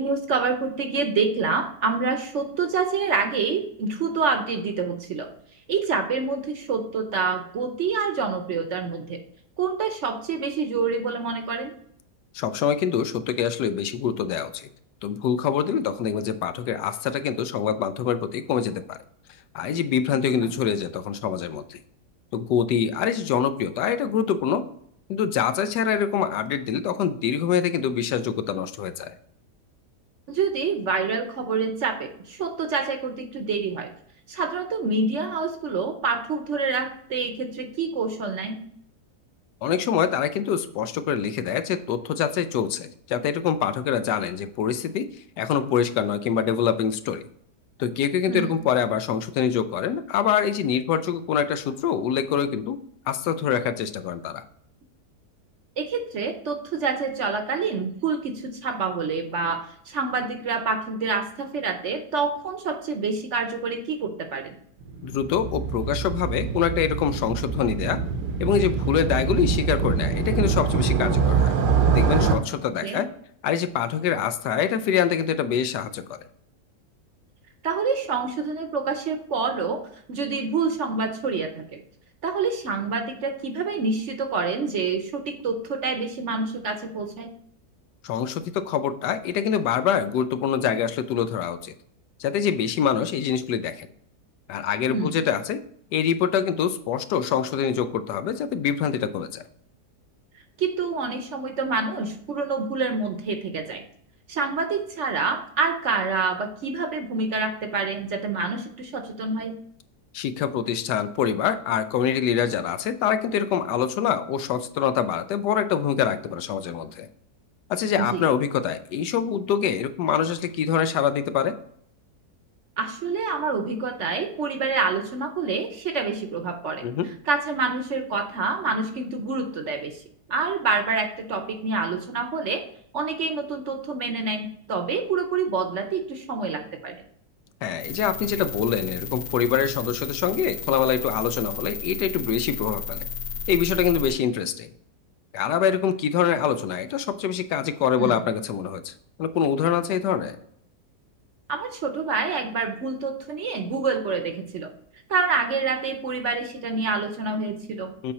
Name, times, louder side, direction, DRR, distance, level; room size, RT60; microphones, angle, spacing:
voice 1, 0.0-5.3 5.7-9.2 9.6-11.7 20.1-20.5 30.3-33.9 34.3-38.6 48.3-48.5 55.8-64.6 72.8-73.0 77.6-79.8 80.1-81.8 82.2-87.3 94.9-95.3 100.6-103.8 104.3-109.5 118.0-118.2 122.8-126.9 127.3-130.0 130.3-132.6 132.9-137.0 148.0-148.3 151.5-154.7 155.1-157.9, right 4 dB, 55° right, 6 dB, 0.9 m, -27 dB
voice 2, 12.3-14.7 15.0-19.0 19.5-21.8 22.3-24.6 25.1-29.1 39.6-45.1 45.4-47.2 47.8-52.8 53.1-54.4 65.0-68.0 68.4-71.5 71.9-73.1 73.4-76.2 88.0-91.7 92.2-93.9 94.5-95.6 95.9-99.4 110.1-117.1 117.7-121.6 126.8-127.1 137.6-143.0 143.5-144.7 145.3-148.9 149.2-150.4 158.0-158.1, left 8 dB, 90° left, 11 dB, 1.2 m, -25 dB
Motorcycle, 64.8-72.4, right 5 dB, 85° right, 1.5 m, -24 dB
sound 1, 137.8-144.1, left 7 dB, 60° left, 1.0 m, -34 dB
7.5 x 4.3 x 4.1 m, 0.65 s
omnidirectional pair, 1.7 m